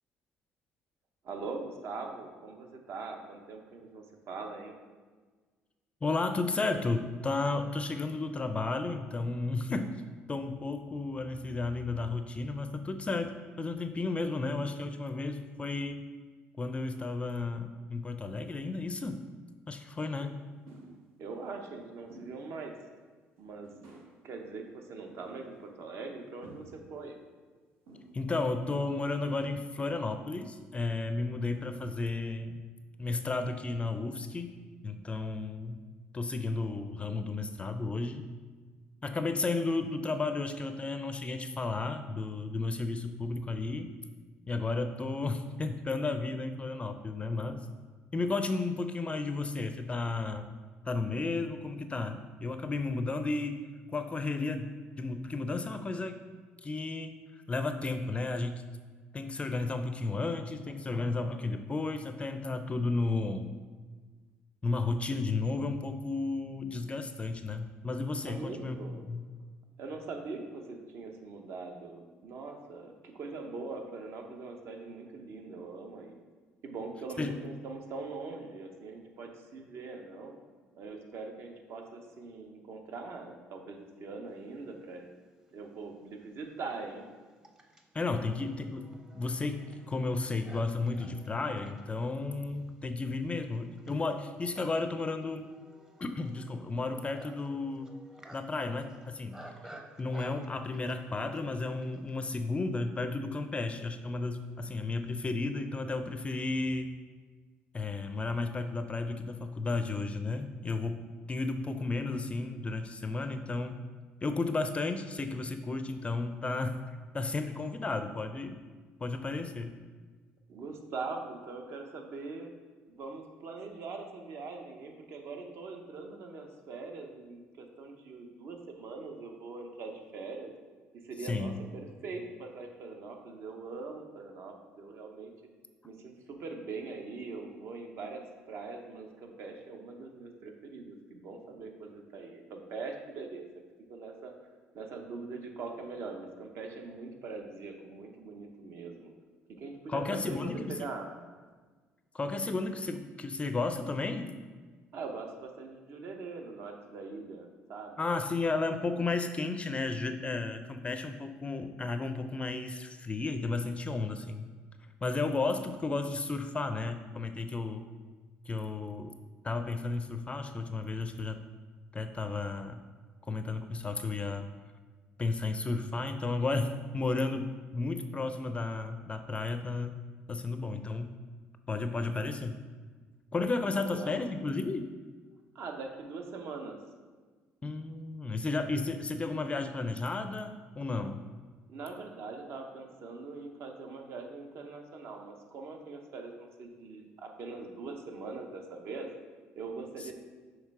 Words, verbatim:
Alô, Gustavo, como você tá? Quanto tempo que a gente não se fala, hein? Olá, tudo certo? Tá, tô chegando do trabalho, então tô um pouco anestesiado ainda da rotina, mas tá tudo certo. Faz um tempinho mesmo, né? Eu acho que a última vez foi quando eu estava em Porto Alegre ainda, isso? Acho que foi, né? Eu acho que a gente não se viu mais. Mas quer dizer que você não tá mais em Porto Alegre? Pra onde você foi? Então, eu tô morando agora em Florianópolis, é, me mudei para fazer mestrado aqui na U F S C, então tô seguindo o ramo do mestrado hoje. Acabei de sair do, do trabalho, acho que eu até não cheguei a te falar do, do meu serviço público ali, e agora eu tô tentando a vida em Florianópolis, né? Mas. E me conte um pouquinho mais de você. Você tá, tá no mesmo? Como que tá? Eu acabei me mudando e com a correria de. mu- Porque mudança é uma coisa que leva tempo, né? A gente tem que se organizar um pouquinho antes, tem que se organizar um pouquinho depois, até entrar tudo no, numa rotina de novo é um pouco desgastante, né? Mas e você? Conte-me. Muito. Eu não sabia que você tinha se mudado. Nossa, que coisa boa. Florianópolis é uma cidade muito linda, eu amo aí. Que bom que pelo menos não estamos tão longe, assim a gente pode se ver, não? Eu espero que a gente possa se encontrar, talvez esse ano ainda, pra... eu vou te visitar, hein? É, não, tem que. tem- você, como eu sei que gosta muito de praia, então tem que vir mesmo. Eu moro. Isso que agora eu tô morando. Desculpa, eu moro perto do, da praia, né? Assim, não é um- a primeira quadra, mas é um- uma segunda perto do Campeche. Acho que é uma das. Assim, a minha preferida, então até eu preferi é, morar mais perto da praia do que da faculdade hoje, né? Eu vou, tenho ido um pouco menos, assim, durante a semana, então eu curto bastante, sei que você curte, então tá, tá sempre convidado, pode, pode aparecer. Gustavo, então eu quero saber, vamos planejar essa viagem, hein? Porque agora eu tô entrando nas minhas férias, em questão de duas semanas eu vou entrar de férias e seria, nossa, Sim. perfeito passar em Florianópolis. Eu amo Florianópolis, eu realmente me sinto super bem aí. Eu vou em várias praias, mas Campeche é uma das minhas preferidas. Que bom saber que você está aí. Campeche, Pirerê, sempre fico nessa nessa dúvida de qual que é melhor, mas Campeche é muito paradisíaco, muito bonito mesmo. O que que a gente podia Qual que é a fazer segunda para que você, pegar? qual que é a segunda que você, que você gosta também? Ah, eu gosto bastante de Jurerê, no norte da ilha, sabe? Ah, sim, ela é um pouco mais quente, né? Ju- é, Campeche é um pouco, a água é um pouco mais fria e tem bastante onda, assim. Mas eu gosto porque eu gosto de surfar, né? Comentei que eu, que eu tava pensando em surfar, acho que a última vez, acho que eu já até tava comentando com o pessoal que eu ia pensar em surfar, então agora morando muito próxima da, da praia tá, tá sendo bom, então pode, pode aparecer. Quando que vai começar as tuas férias, Nossa. inclusive? Ah, daqui duas semanas. Hum, e você já, e você, você tem alguma viagem planejada ou não? Na verdade, eu estava pensando em fazer uma viagem internacional, mas como as minhas férias vão ser de apenas duas semanas dessa vez, eu gostaria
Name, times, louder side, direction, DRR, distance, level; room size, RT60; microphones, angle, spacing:
voice 1, 1.2-4.8 21.2-22.7 23.4-23.9 24.2-27.2 68.2-69.0 69.8-76.2 76.6-80.3 80.7-85.1 85.5-87.1 120.5-122.5 122.9-130.5 130.9-135.3 135.8-143.6 143.9-144.3 144.7-149.1 149.5-151.1 154.9-158.0 183.7-184.2 185.5-186.8 191.7-199.1 199.6-200.1, right 4 dB, 65° right, 3 dB, 0.8 m, -42 dB
voice 2, 6.0-10.0 10.3-16.1 16.6-19.3 19.7-20.4 28.1-32.6 33.0-35.8 36.1-38.3 39.0-43.9 44.5-47.7 48.1-50.5 50.8-54.7 55.0-56.2 56.6-57.2 57.5-58.6 59.1-63.6 64.6-69.3 77.2-77.4 87.9-88.9 89.1-95.5 96.0-97.9 98.3-99.4 100.0-106.9 107.7-111.0 111.3-113.8 114.2-116.8 117.1-118.6 119.0-119.8 131.2-131.5 149.9-150.9 152.1-154.3 158.0-164.5 165.0-167.8 168.5-169.1 169.4-171.4 171.9-172.8 173.3-174.5 175.2-180.0 180.3-181.1 181.7-182.6 183.3-184.9 187.6-191.2, left 3 dB, 25° left, 8 dB, 0.4 m, -33 dB
sound 1, 20.7-21.1 22.1-22.5 22.9-23.0 23.6-24.2 25.1-25.7 26.4-26.9 27.9-28.3 28.8-29.0 29.3-29.7, right 2 dB, 90° right, 1.1 m, -52 dB
Livestock farm animals working animals, 85.4-85.5 86.3-102.2, right 1 dB, 15° right, 0.7 m, -54 dB
6.4 x 3.2 x 4.7 m, 1.4 s
cardioid pair, 90°, 5 cm